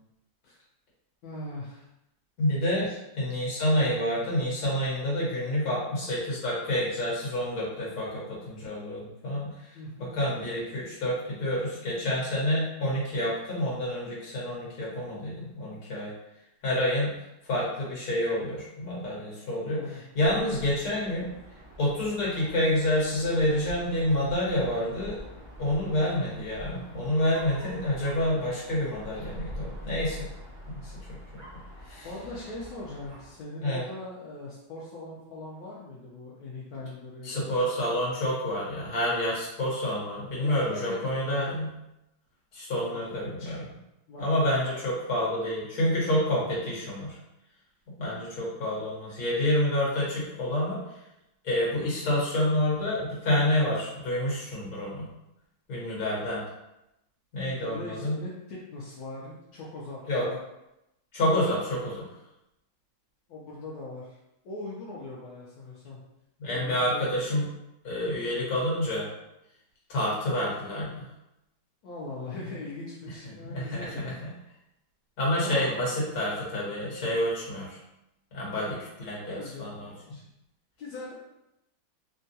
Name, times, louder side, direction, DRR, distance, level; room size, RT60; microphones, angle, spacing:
voice 1, 1.2-1.9 2.9-3.0 9.7-10.2 19.7-20.0 32.0-37.5 40.4-41.6 42.9-43.5 44.1-44.4 57.6-60.4 63.3-64.2 64.4-66.0 66.5-67.1 71.8-74.2 75.4-75.8 76.8-77.0 78.7-80.2 80.8-81.1, left 2 dB, 80° left, -5 dB, 0.8 m, -41 dB
voice 2, 2.4-2.9 3.1-16.1 16.6-17.1 17.5-21.3 21.8-25.2 25.6-30.3 30.7-30.9 31.8-32.1 33.6-33.8 37.2-41.7 42.5-43.7 44.2-47.2 47.9-51.0 51.4-55.1 55.7-56.4 57.3-58.2 60.1-60.3 61.1-62.1 66.4-67.5 67.8-69.1 69.9-71.1 73.5-74.1 75.2-77.8 78.3-79.9, left 1 dB, 50° left, -5 dB, 1.5 m, -28 dB
Dog, 20.1-33.4, equal, 45° right, 0.6 m, -45 dB
3.6 x 2.2 x 2.7 m, 0.87 s
omnidirectional pair, 2.3 m